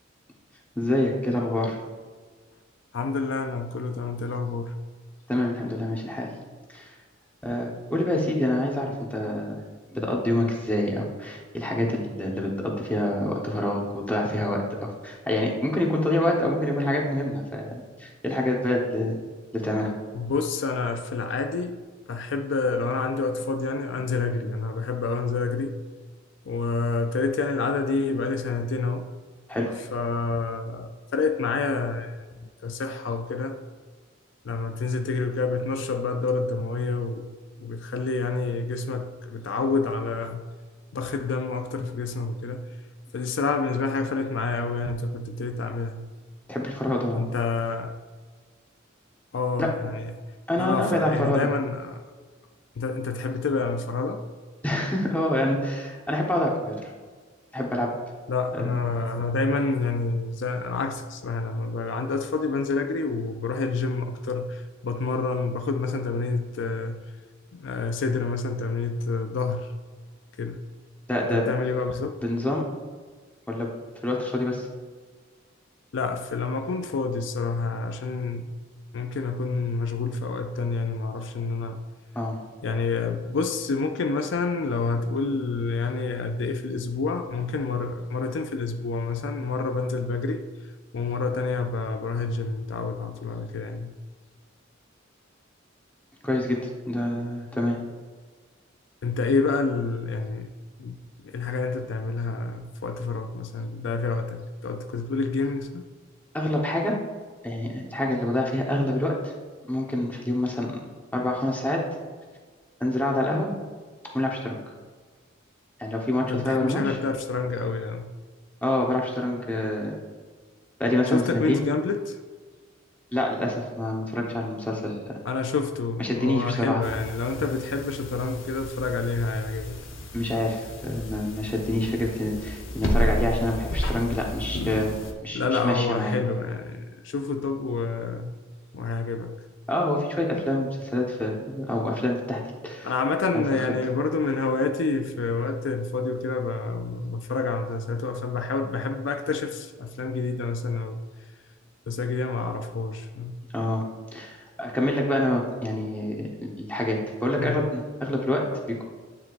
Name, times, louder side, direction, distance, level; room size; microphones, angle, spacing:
voice 1, 0.8-1.8 5.3-6.3 6.7-6.9 7.4-9.6 9.9-19.1 19.5-19.9 29.5-29.7 46.5-47.2 49.6-49.7 50.5-51.5 54.6-56.7 57.5-57.9 58.6-58.8 71.1-71.4 72.2-72.6 73.5-73.7 74.0-74.7 82.1-82.4 96.2-96.6 96.9-97.8 106.3-107.0 107.4-109.3 109.7-110.8 111.1-111.8 112.8-113.5 114.1-114.6 115.8-117.0 118.6-120.0 120.8-121.6 123.1-125.1 126.0-126.8 130.1-134.9 135.2-136.2 139.7-142.9 143.3-143.4 153.5-153.8 154.1-158.4 158.7-158.9, left 1 dB, 10° left, 1.1 m, -26 dB
voice 2, 2.9-4.8 19.1-19.2 20.1-21.8 22.1-25.8 26.4-29.1 29.9-32.2 32.6-33.6 34.4-40.5 40.9-42.7 43.1-46.1 47.1-48.0 49.3-50.1 50.6-52.0 52.8-54.2 58.3-67.1 67.5-69.7 70.4-70.6 71.3-72.2 75.9-78.5 78.9-81.8 82.6-90.4 90.9-94.0 99.0-100.5 100.8-105.9 116.3-118.2 121.1-122.2 125.2-129.8 135.3-138.3 138.7-139.4 142.8-151.1 151.9-153.4 157.4-157.6 158.5-158.6, left 4 dB, 65° left, 0.4 m, -28 dB
sound 1, 126.8-135.1, equal, 85° left, 0.9 m, -31 dB
9.2 x 6.3 x 2.5 m
head